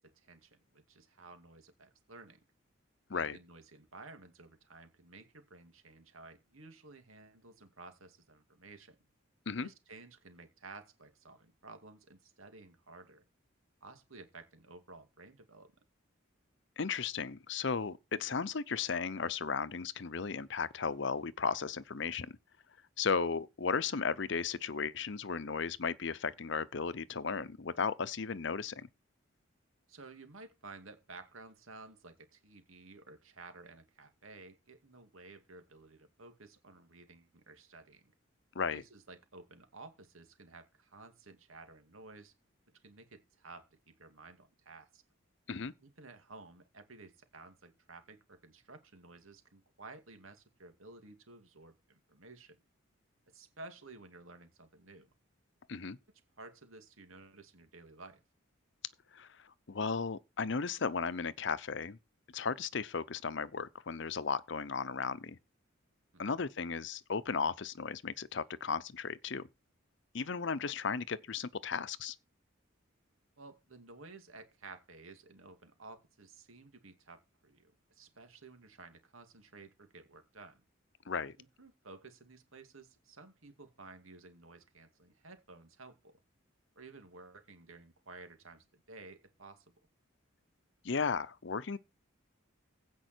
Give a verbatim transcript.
attention, which is how noise affects learning. Right. Repeated noisy environments over time can make your brain change how it usually handles and processes information. Hmm. This change can make tasks like solving problems and studying harder, possibly affecting overall brain development. Interesting. So it sounds like you're saying our surroundings can really impact how well we process information. So, what are some everyday situations where noise might be affecting our ability to learn without us even noticing? So you might find that background sounds like a T V or chatter in a cafe get in the way of your ability to focus on reading or studying. Right. Places like open offices can have constant chatter and noise, which can make it tough to keep your mind on task. Hmm. Even at home, everyday sounds like traffic or construction noises can quietly mess with your ability to absorb information, especially when you're learning something new. Hmm. Which parts of this do you notice in your daily life? Well, I notice that when I'm in a cafe, it's hard to stay focused on my work when there's a lot going on around me. Another Mhm. thing is open office noise makes it tough to concentrate too, even when I'm just trying to get through simple tasks. Well, the noise at cafes and open offices seem to be tough for you, especially when you're trying to concentrate or get work done. To Right. improve focus in these places, some people find using noise canceling headphones helpful, or even working during quieter times of the day if possible. Yeah, working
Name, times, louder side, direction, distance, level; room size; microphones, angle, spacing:
voice 1, 0.0-2.4 3.1-9.0 9.6-13.2 13.8-15.7 29.9-38.0 38.7-42.3 42.8-45.0 45.8-52.6 53.3-55.1 56.4-58.2 66.1-66.4 73.4-80.6 81.4-86.2 86.8-89.7, right 3 dB, 85° right, 2.4 m, -54 dB
voice 2, 16.8-22.4 23.0-28.9 38.5-38.8 45.5-45.7 55.7-56.0 59.1-62.0 62.3-65.4 66.2-69.5 70.1-72.2 81.1-81.3 90.8-91.8, left 5 dB, 60° left, 0.7 m, -35 dB
16.0 x 5.3 x 4.5 m
head